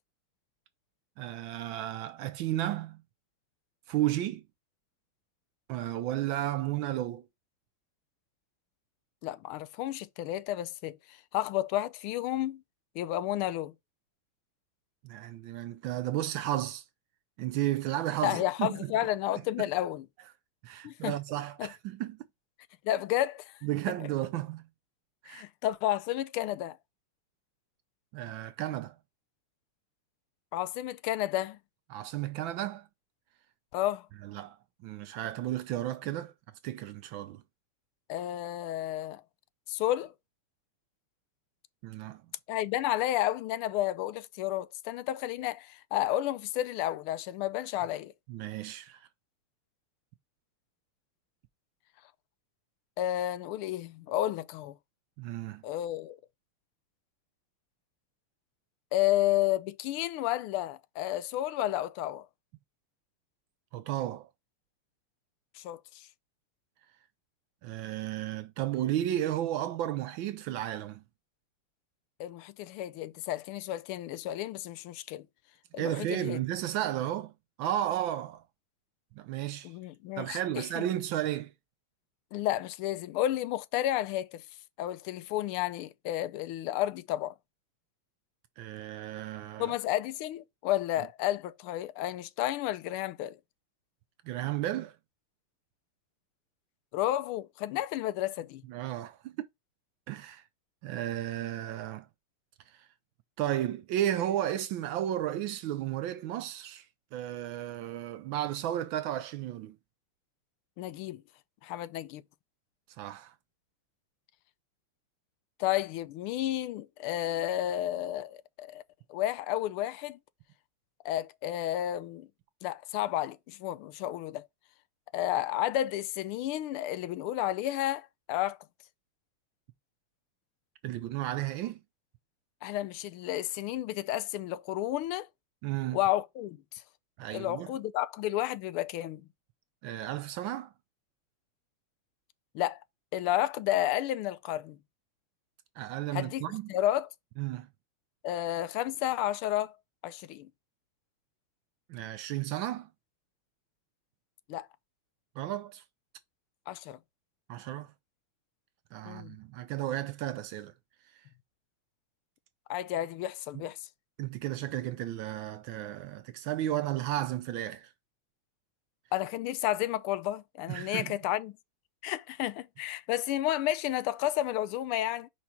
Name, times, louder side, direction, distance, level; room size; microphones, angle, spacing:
voice 1, 1.2-3.0 3.9-4.4 5.7-7.3 15.0-16.8 17.4-18.9 19.6-19.7 20.6-22.2 23.6-24.6 25.2-25.4 28.1-28.9 31.9-32.9 34.2-34.6 34.8-36.3 36.6-37.4 41.8-42.2 48.3-49.1 55.2-55.6 63.7-64.3 67.6-71.0 75.8-77.3 77.6-78.4 79.2-79.7 80.2-81.5 88.6-89.7 94.2-95.0 98.7-99.5 100.1-100.4 100.8-102.1 102.8-102.9 103.4-106.9 107.1-109.8 113.0-113.3 130.8-131.8 135.6-136.0 137.2-137.7 139.8-140.7 145.8-146.7 147.4-147.7 151.9-152.9 155.4-155.8 157.5-157.9 158.9-160.7 163.5-163.6 164.2-167.9 170.7-171.2, right 13 dB, 75° right, 1.2 m, -33 dB
voice 2, 9.2-12.6 13.0-13.7 18.2-20.1 20.8-21.2 21.6-21.7 22.8-23.5 25.3-26.8 30.5-31.6 33.7-34.1 38.1-39.2 39.7-40.1 42.5-48.1 53.0-54.7 55.6-56.2 58.9-62.3 65.5-66.1 72.2-75.3 75.7-76.4 79.6-80.8 82.3-84.4 84.8-87.3 89.6-93.4 96.9-98.6 110.8-111.2 111.6-112.2 115.6-118.8 119.1-120.2 121.0-122.3 122.6-124.5 125.1-128.6 132.6-135.3 135.9-136.8 137.3-139.2 142.5-142.8 143.1-144.8 146.1-146.4 146.7-147.1 148.2-149.7 150.0-150.5 154.5-154.7 156.7-157.0 159.0-159.4 162.7-163.8 169.1-171.5 172.0-175.3, left 13 dB, 80° left, 1.4 m, -31 dB
5.3 x 4.6 x 4.2 m
omnidirectional pair, 2.4 m